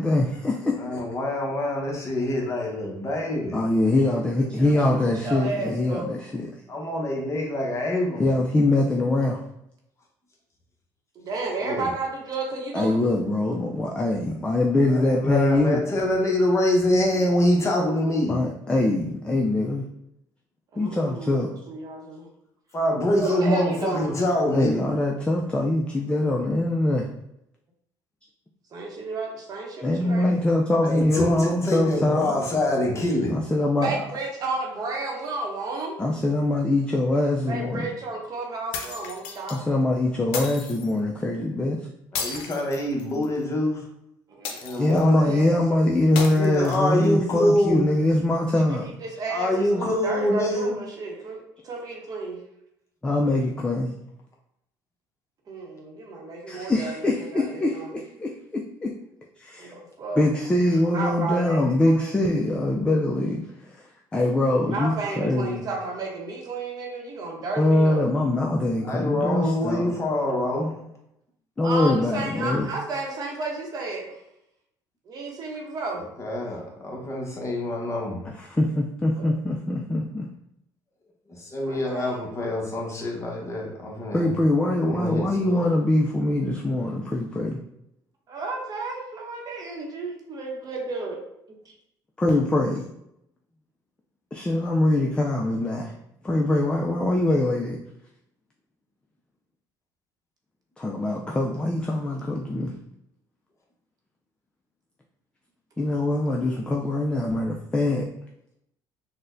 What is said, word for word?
Man, wow, wow, that shit hit like a baby. Oh yeah, he out that, he, he out that shit. He out that shit. I'm on their neck like an able. He out, he messing around. Damn, everybody got to do drugs because you know. Hey, look, bro. Hey, my bitch that pay you. Man, tell that nigga to raise his hand when he talking to me. My, hey, hey, nigga. Who you talking to? If I break your motherfucking jaw, hey, all that tough talk, you keep that on the internet. Same shit about the same shit. Ain't nobody tough talking to you. I'm tough talk. Outside and kill it. I said I'm about. Fake rich on the ground, we don't want him. I said I'm about to eat your ass this morning. Fake rich on Clubhouse, we don't want y'all. I said I'm about to eat your ass this morning, crazy bitch. Are you trying to eat booty juice? Yeah, I'm about, yeah, I'm about to eat her ass. Are you cool? Fuck you, nigga. It's my time. Are you cool, nigga? Tell me to clean. I'll make it clean. Mm, you might make it more dirty. Big C, what going down? Big C, I better leave. Hey, bro. My family clean. You talking about making me clean, nigga? You gonna dirty me uh, up. My mouth ain't clean. Hey, bro, where you from, bro? Don't um, worry about same, it, I, I stay at the same place you stay at. You ain't seen me before. Okay, I'm finna send you my number. Send me an Apple Pay or some shit like that. Pre Pre, why why why you wanna be for me this morning, Pre Pre? Okay, I want that energy. Let's let's do it. Pre Pre. Shit, I'm ready to comment now. Pre Pre, why why why you acting like that? Talk about coke. Why you talking about coke to me? You know what? I'm gonna do some coke right now, matter of fact.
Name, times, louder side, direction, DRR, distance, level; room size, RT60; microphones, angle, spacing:
voice 1, 0.0-1.0 3.5-6.5 8.2-9.4 12.7-15.8 18.3-19.9 20.8-21.5 24.5-27.1 29.8-32.3 33.3-33.9 36.0-37.9 39.5-41.8 44.8-48.9 53.0-53.9 56.5-58.9 59.4-59.7 60.2-63.4 63.7-63.8 64.1-65.6 67.6-69.9 71.6-72.7 78.4-80.3 84.1-87.6 92.2-92.9 94.3-95.9 96.2-97.8 100.8-102.7 105.8-108.1, left 1 dB, 10° left, 0 dB, 0.3 m, -23 dB
voice 2, 0.7-3.6 6.7-8.3 11.6-11.9 14.9-18.4 22.7-24.9 30.8-33.4 42.1-43.9 44.6-45.3 46.3-47.9 49.3-50.8 68.8-70.8 76.0-78.2 81.4-84.3 84.8-85.7, left 1 dB, 30° left, -1 dB, 0.9 m, -25 dB
voice 3, 4.9-6.1 11.1-13.0 20.7-22.3 23.2-24.1 28.7-30.3 33.8-36.0 37.5-39.6 44.3-45.5 48.7-52.4 55.5-57.9 59.6-60.2 60.9-62.4 64.6-68.1 71.6-74.2 75.1-76.0 79.1-79.4 81.6-82.2 88.3-91.2, right 3 dB, 45° right, 0 dB, 0.8 m, -33 dB
sound 1, 38.7-39.6 40.3-40.9 42.1-43.4 44.4-45.1 46.2-47.1, left 5 dB, 80° left, 0.5 m, -34 dB
4.0 x 2.1 x 2.5 m, 0.82 s
cardioid pair, 95°, 9 cm